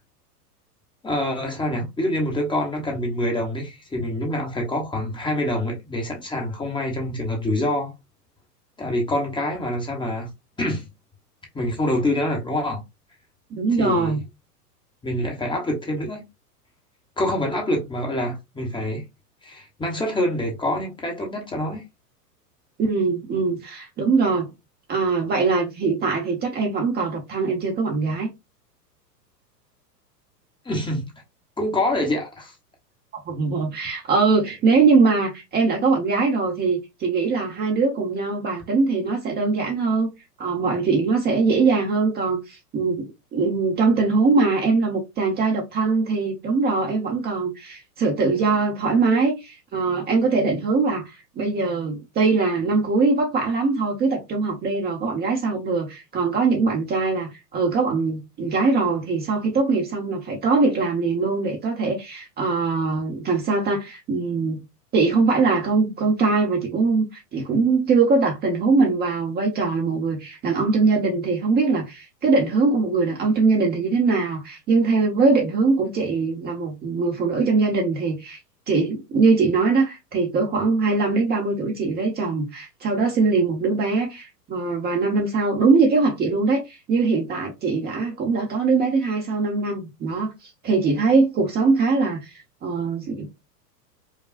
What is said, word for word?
Ờ, sao nhỉ? Ví dụ như một đứa con nó cần mình mười đồng đi, thì mình lúc nào cũng phải có khoảng hai mươi đồng ấy, để sẵn sàng không may trong trường hợp rủi ro. Tại vì con cái mà làm sao mà mình không đầu tư cho nó được, đúng không? Đúng Thì rồi. mình lại phải áp lực thêm nữa. Không không phải áp lực mà gọi là mình phải năng suất hơn để có những cái tốt nhất cho nó ấy. Ừ, ừ, đúng rồi. À, vậy là hiện tại thì chắc em vẫn còn độc thân, em chưa có bạn gái. Cũng có rồi chị ạ. Ừ, nếu như mà em đã có bạn gái rồi thì chị nghĩ là hai đứa cùng nhau bàn tính thì nó sẽ đơn giản hơn, ờ, mọi chuyện nó sẽ dễ dàng hơn. Còn ừ, ừ, trong tình huống mà em là một chàng trai độc thân thì đúng rồi, em vẫn còn sự tự do thoải mái. Ờ, em có thể định hướng là bây giờ tuy là năm cuối vất vả lắm, thôi cứ tập trung học đi rồi có bạn gái sau cũng được. Còn có những bạn trai là ừ có bạn gái rồi thì sau khi tốt nghiệp xong là phải có việc làm liền luôn để có thể ờ, làm sao ta. Ừm, chị không phải là con con trai và chị cũng chị cũng chưa có đặt tình huống mình vào vai trò là một người đàn ông trong gia đình, thì không biết là cái định hướng của một người đàn ông trong gia đình thì như thế nào. Nhưng theo với định hướng của chị là một người phụ nữ trong gia đình thì chị như chị nói đó, thì cỡ khoảng hai lăm đến ba mươi tuổi chị lấy chồng, sau đó sinh liền một đứa bé. Ờ, và năm năm sau đúng như kế hoạch chị luôn đấy, như hiện tại chị đã cũng đã có đứa bé thứ hai sau năm năm đó, thì chị thấy cuộc sống khá là ờ,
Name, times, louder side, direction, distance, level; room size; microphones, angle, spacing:
voice 1, 1.0-7.9 8.8-10.3 10.6-10.9 11.5-12.8 13.8-14.2 15.0-16.2 17.2-19.0 19.4-21.8 30.6-31.1 31.6-32.5, left 1 dB, 10° left, 0.9 m, -26 dB
voice 2, 13.5-14.2 22.8-24.5 24.9-28.3 33.3-40.1 40.4-64.6 64.9-78.4 78.7-93.3, right 4 dB, 20° right, 0.8 m, -22 dB
4.9 x 2.3 x 2.4 m
figure-of-eight pair, 100°, 49 cm